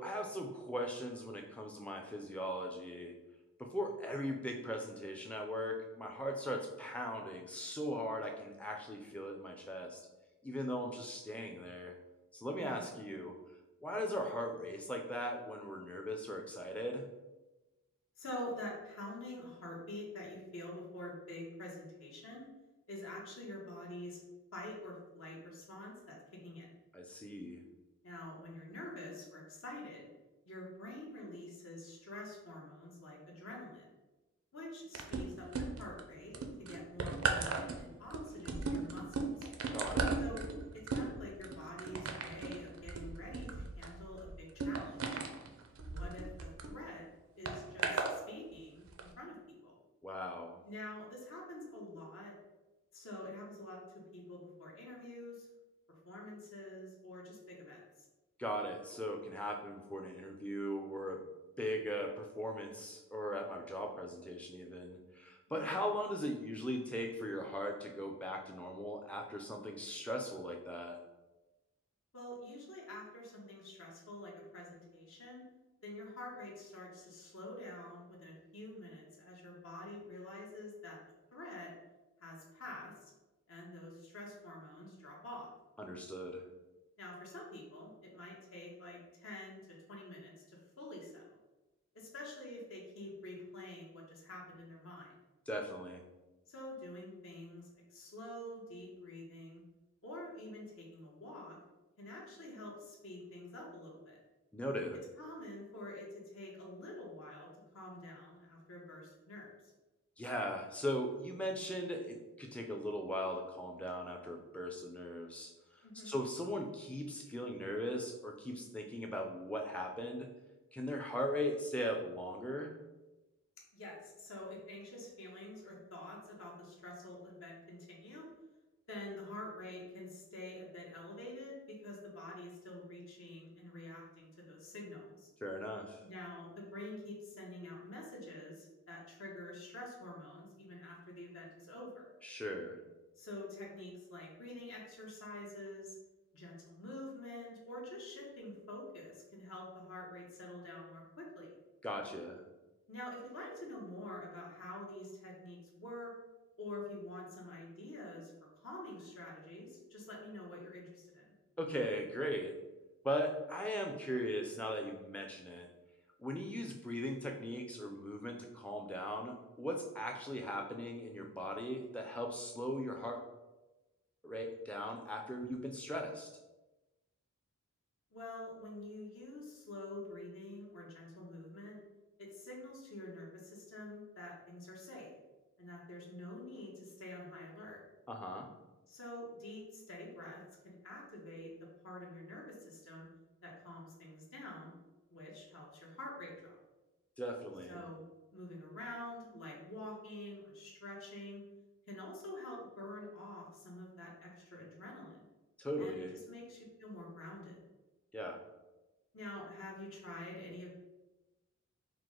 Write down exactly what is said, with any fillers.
I have some questions when it comes to my physiology. Before every big presentation at work, my heart starts pounding so hard I can actually feel it in my chest, even though I'm just standing there. So let me ask you, why does our heart race like that when we're nervous or excited? So, that pounding heartbeat that you feel before a big presentation is actually your body's fight or flight response that's kicking in. I see. Now, when you're nervous or excited, your brain releases stress hormones like adrenaline, which speeds up your heart rate to get more blood and oxygen to your muscles. Got it. So, it's kind of like your body's way of getting ready to handle a big challenge. What if the threat is just speaking in front of people? Wow. Now, this happens a lot. So, it happens a lot to people before interviews, performances, or just big events. Got it. So it can happen before an interview or a big uh, performance or at my job presentation, even. But how long does it usually take for your heart to go back to normal after something stressful like that? Well, usually after something stressful like a presentation, then your heart rate starts to slow down within a few minutes as your body realizes that the threat has passed and those stress hormones drop off. Understood. Now, for some people, it might take like ten to twenty minutes to fully settle, especially if they keep replaying what just happened in their mind. Definitely. So, doing things like slow, deep breathing or even taking a walk can actually help speed things up a little bit. Noted. It's common for it to take a little while to calm down after a burst of nerves. Yeah. So you mentioned it could take a little while to calm down after a burst of nerves. hmm So if someone keeps feeling nervous or keeps thinking about what happened, can their heart rate stay up longer? Yes. So, if anxious feelings or thoughts about the stressful event continue, then the heart rate can stay a bit elevated because the body is still reaching and reacting to those signals. Fair enough. Now, the brain keeps sending out messages that trigger stress hormones even after the event is over. Sure. So, techniques like breathing exercises, gentle movement, or just shifting focus can help the heart rate settle down more quickly. Gotcha. Now, if you'd like to know more about how these techniques work, or if you want some ideas for calming strategies, just let me know what you're interested in. Okay, great. But I am curious now that you mention it. When you use breathing techniques or movement to calm down, what's actually happening in your body that helps slow your heart rate down after you've been stressed? Well, when you use slow breathing or gentle movement, it signals to your nervous system that things are safe and that there's no need to stay on high alert. Uh huh. So, deep, steady breaths can activate the part of your nervous system that calms things down, which helps your heart rate drop. Definitely. So, moving around, like walking or stretching, can also help burn off some of that extra adrenaline. And it Totally. just makes you feel more grounded. Yeah. Now, have you tried any of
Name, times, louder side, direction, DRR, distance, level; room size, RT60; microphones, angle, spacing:
voice 1, 0.0-3.1 3.6-10.0 10.4-11.9 12.3-13.3 13.8-17.0 26.9-27.6 39.7-40.1 50.0-50.6 58.4-61.2 61.6-71.0 85.8-86.4 95.5-96.0 104.5-105.0 110.2-115.5 116.0-120.3 120.7-122.7 135.4-136.0 142.2-142.8 151.8-152.4 161.6-162.5 163.0-165.7 166.2-173.2 174.2-176.3 188.1-188.5 197.2-197.8 205.6-206.1 208.1-208.4, equal, 5° left, 1 dB, 0.4 m, -39 dB
voice 2, 18.2-22.5 22.9-24.2 24.5-26.7 28.0-30.1 30.5-33.9 34.5-39.5 40.2-40.5 40.7-45.2 45.9-47.1 47.3-49.7 50.6-52.3 52.9-55.5 56.0-57.8 65.5-65.8 72.1-75.5 75.8-81.0 81.3-81.7 82.2-82.9 83.5-85.5 87.0-91.4 91.9-95.1 96.5-99.6 100.0-101.6 102.0-104.2 105.2-107.5 107.7-109.5 115.8-116.1 123.7-128.3 128.9-135.3 136.0-142.1 143.2-145.9 146.3-151.5 152.9-156.1 156.6-158.3 158.6-161.3 178.1-181.8 182.2-185.1 185.6-187.8 188.9-191.5 191.8-193.1 193.4-194.7 195.1-196.6 197.7-198.0 198.3-201.4 201.9-205.2 205.8-207.6 209.1-210.7, left 1 dB, 70° left, -2 dB, 1.0 m, -48 dB
sound 1, 34.9-36.0 36.3-46.7 47.5-48.1 48.9-49.0, right 4 dB, 80° right, 0.5 m, -37 dB
4.7 x 2.1 x 3.7 m, 1.1 s
head